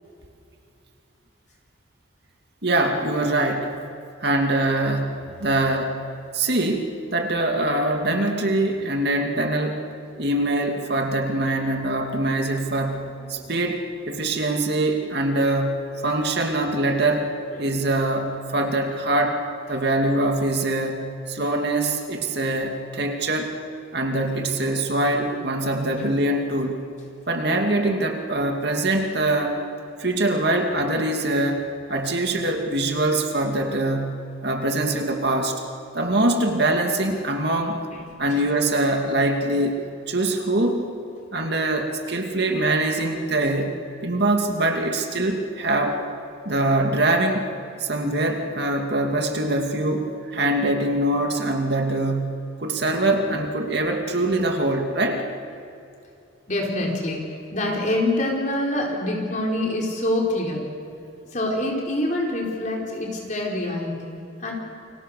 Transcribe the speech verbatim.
Yeah, you are right. And uh, the see that uh, uh, Dimitri and internal email for that man and optimize it for speed, efficiency, and uh, function of the letter is uh, for that heart. The value of his uh, slowness, its uh, texture, and that its uh, soil. Once of the brilliant tool for navigating the uh, present, the future, while other is uh, achieved visuals for that uh, uh, presence of the past. The most balancing among and U S uh, likely choose who and uh, skillfully managing the inbox, but it still have the driving somewhere uh, purpose to the few handwriting notes and that uh, could server and could ever truly the whole, right? Definitely. That internal dichotomy is so clear. So it even reflects its their reality. And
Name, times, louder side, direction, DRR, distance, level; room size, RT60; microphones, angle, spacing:
voice 1, 2.6-3.9 4.2-6.0 6.3-9.9 10.2-17.3 17.6-19.4 19.7-23.5 23.9-26.8 27.3-29.6 30.0-35.6 35.9-37.8 38.2-39.8 40.1-40.9 41.3-46.0 46.4-47.5 47.8-55.2, right 2 dB, 55° right, 3 dB, 2.6 m, -23 dB
voice 2, 17.5-17.9 37.9-38.0 56.5-57.3 57.5-60.6 61.3-64.5, left 1 dB, 40° left, -1 dB, 4.6 m, -26 dB
29.5 x 24.0 x 6.8 m, 2.5 s
head